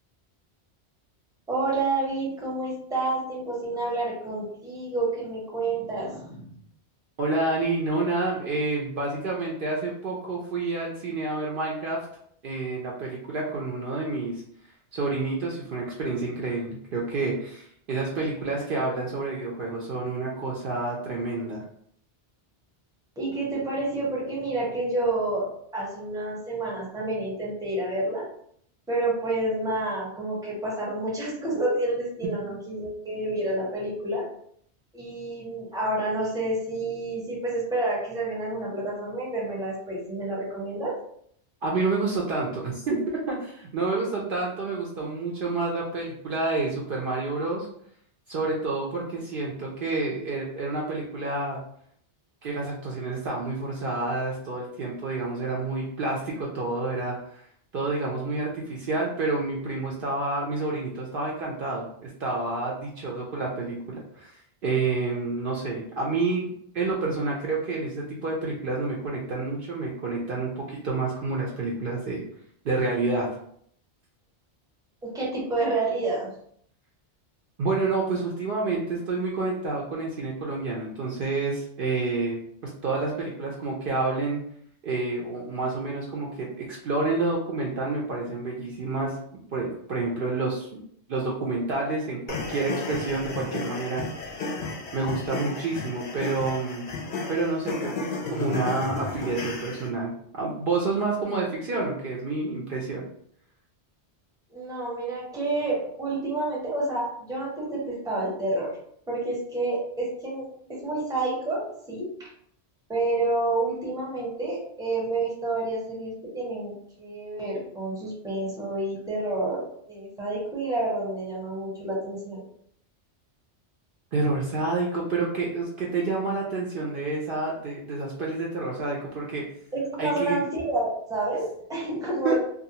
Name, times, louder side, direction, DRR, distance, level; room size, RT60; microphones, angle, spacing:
voice 1, 1.5-6.5 23.2-28.3 28.9-34.2 34.9-40.9 75.0-76.3 104.5-108.7 109.1-110.4 110.8-112.3 112.9-116.7 117.0-122.4 129.7-132.4, right 2 dB, 5° right, -5 dB, 0.7 m, -29 dB
voice 2, 7.2-12.0 12.4-14.4 14.9-21.6 41.6-43.0 43.3-47.7 48.3-51.6 52.4-57.4 57.7-64.3 64.6-72.2 72.6-73.3 77.6-84.4 84.8-89.2 89.5-90.7 91.1-94.0 94.9-96.8 97.3-97.9 98.3-103.1 124.1-129.5 130.0-130.4 132.2-132.4, right 3 dB, 60° right, -3 dB, 0.7 m, -29 dB
sound 1, 92.3-99.9, left 3 dB, 60° left, 0.6 m, -33 dB
2.5 x 2.3 x 2.8 m, 0.66 s
omnidirectional pair, 1.1 m